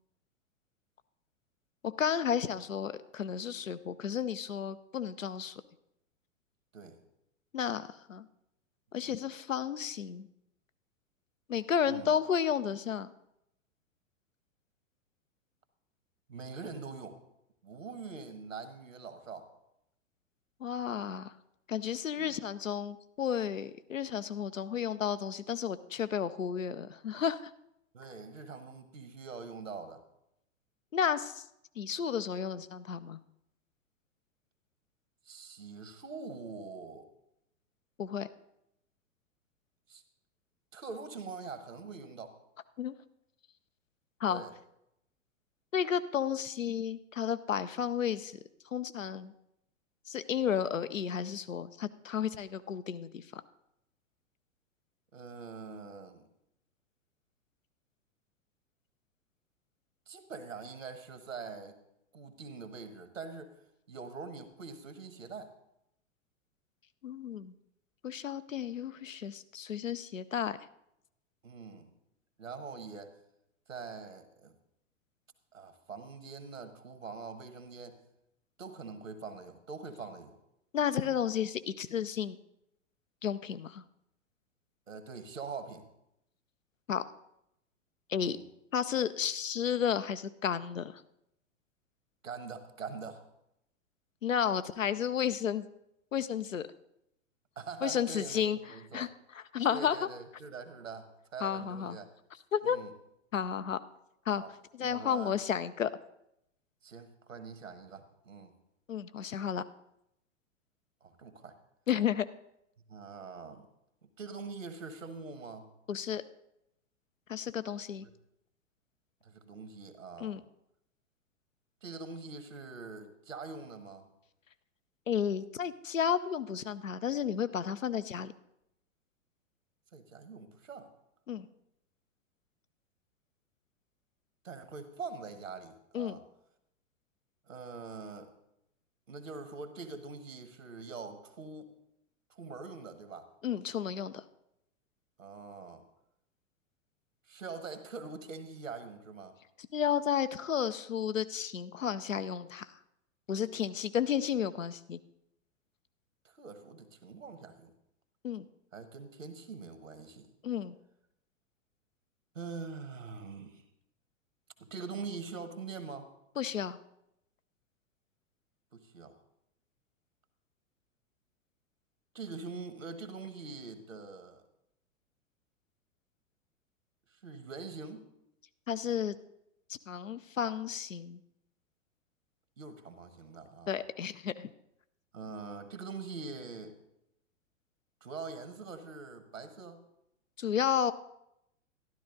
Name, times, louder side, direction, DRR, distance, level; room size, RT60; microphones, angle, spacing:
voice 1, 1.8-5.6 7.5-8.3 8.9-10.3 11.5-13.1 20.6-21.3 21.7-27.5 30.9-31.4 31.8-33.2 38.0-38.3 42.8-43.0 44.2-44.4 45.7-48.4 48.7-49.3 50.1-53.4 67.0-67.5 68.0-70.6 80.7-82.4 83.2-83.8 86.9-87.0 88.1-88.4 88.7-91.0 94.2-95.7 96.1-96.7 97.8-98.6 98.9-99.1 99.3-100.1 101.4-102.0 102.5-102.8 103.3-103.8 104.3-104.4 104.8-105.9 108.9-109.6 111.9-112.3 115.9-116.2 117.3-118.1 120.2-120.4 125.1-128.3 131.3-131.5 135.9-136.2 143.4-144.2 149.7-152.7 153.3-155.0 158.2-158.5 160.4-160.8 166.4-166.8 178.7-179.2 179.7-181.2 183.7-184.5 190.4-190.9, left 8 dB, 75° left, 13 dB, 0.7 m, -32 dB
voice 2, 16.3-17.2 17.6-19.5 22.2-22.4 27.9-30.0 35.2-37.1 39.9-40.0 40.7-42.4 44.3-44.5 55.1-56.3 60.1-61.8 62.1-63.5 63.9-65.5 71.4-71.9 72.4-73.1 73.7-74.5 75.5-78.0 78.6-80.4 84.9-85.9 88.2-88.5 92.2-93.2 97.6-99.1 99.7-102.1 102.6-102.9 104.4-104.5 104.8-105.4 106.8-108.5 111.0-111.6 112.9-113.7 114.0-115.7 118.0-118.1 119.2-120.4 121.8-124.1 129.9-130.9 134.4-136.2 137.5-138.3 139.1-141.7 142.3-143.3 145.2-145.8 147.3-149.4 156.2-157.7 158.7-160.3 162.3-163.6 164.6-166.1 168.7-169.2 172.1-174.4 177.1-178.0 182.6-183.7 185.1-186.8 188.0-189.8, right 4 dB, 75° right, 9 dB, 1.4 m, -44 dB
12.5 x 12.0 x 3.8 m, 0.82 s
figure-of-eight pair, 100°, 39 cm